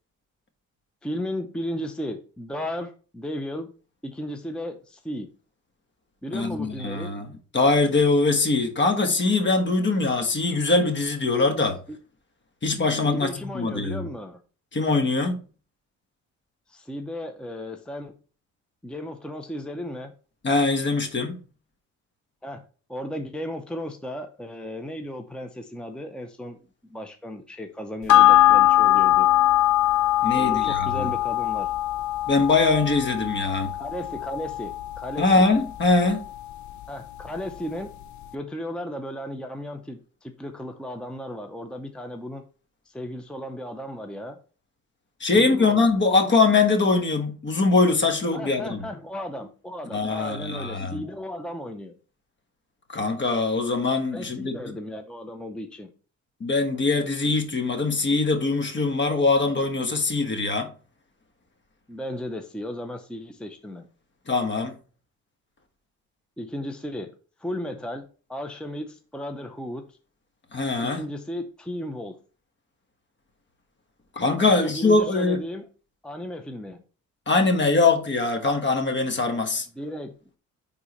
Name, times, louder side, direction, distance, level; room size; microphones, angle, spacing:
voice 1, 1.0-3.7 4.0-5.3 6.2-7.1 11.9-12.0 13.0-14.4 16.7-18.1 18.8-20.1 22.4-22.6 22.9-26.6 26.9-29.3 30.3-31.7 33.8-35.5 36.9-37.9 38.3-42.5 42.9-44.4 45.3-45.9 48.3-52.0 54.1-55.9 61.9-63.9 66.4-67.1 67.4-70.0 70.8-72.2 74.5-75.7 76.0-76.8 79.7-80.1, equal, 5° left, 0.7 m, -35 dB
voice 2, 6.3-7.3 7.5-11.8 12.6-14.0 14.7-15.4 20.4-21.4 30.2-31.1 32.3-33.7 35.2-36.2 45.2-48.8 49.9-51.0 52.9-54.6 56.4-60.7 64.3-64.7 70.5-71.1 74.1-75.4 77.3-79.7, left 3 dB, 40° left, 1.5 m, -22 dB
sound 1, 28.1-36.8 37.2-37.3, left 15 dB, 70° left, 0.5 m, -22 dB
9.4 x 3.8 x 3.1 m
cardioid pair, 90°, 30 cm